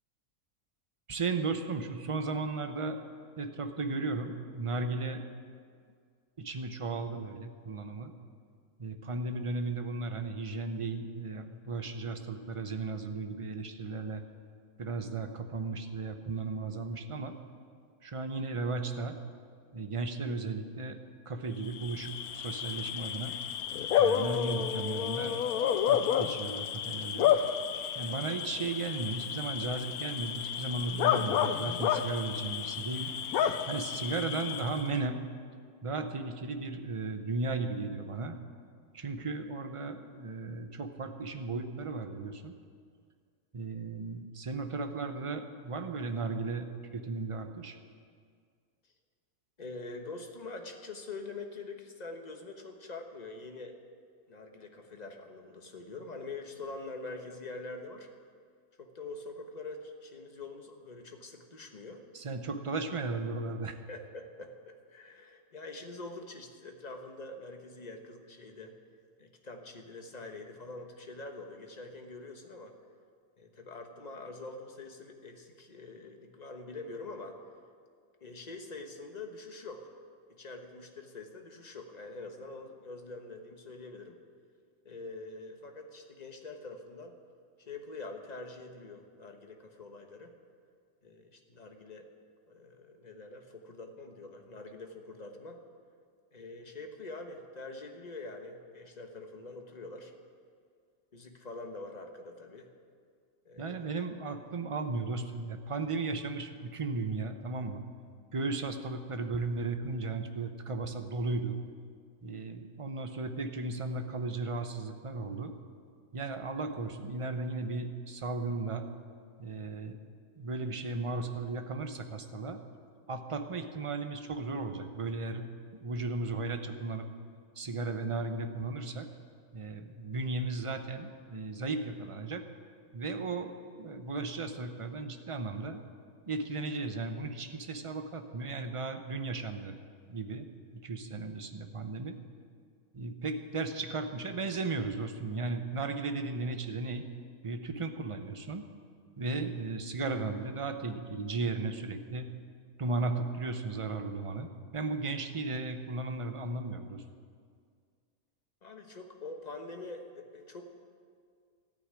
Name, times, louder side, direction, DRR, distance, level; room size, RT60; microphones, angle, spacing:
voice 1, 1.1-3.0 3.4-5.2 6.4-8.1 8.8-14.2 14.8-17.3 18.0-19.2 19.7-21.0 21.3-23.3 24.0-25.4 25.9-27.3 27.9-35.2 35.8-38.4 38.9-42.5 43.5-47.8 62.1-63.8 103.6-107.8 108.3-111.6 112.2-115.5 116.1-118.8 119.4-120.0 120.4-122.6 123.1-125.5 125.7-127.1 127.6-129.1 129.5-132.4 132.9-133.5 133.8-135.8 136.2-139.8 140.1-140.5 140.7-142.2 142.9-147.0 147.4-148.6 149.2-152.3 152.8-157.0, right 3 dB, 25° right, 7 dB, 0.8 m, -35 dB
Bark / Cricket, 21.7-35.0, left 9 dB, 85° left, 1.1 m, -31 dB
voice 2, 49.6-53.8 54.3-58.1 58.8-62.0 63.9-68.8 69.2-72.8 73.4-77.4 78.2-79.9 80.3-84.2 84.8-87.2 87.6-90.3 91.0-92.1 92.5-95.6 96.3-100.1 101.1-102.7 103.4-104.1 158.6-160.7, left 3 dB, 30° left, 4 dB, 1.3 m, -45 dB
13.5 x 9.0 x 9.8 m, 2.1 s
omnidirectional pair, 1.5 m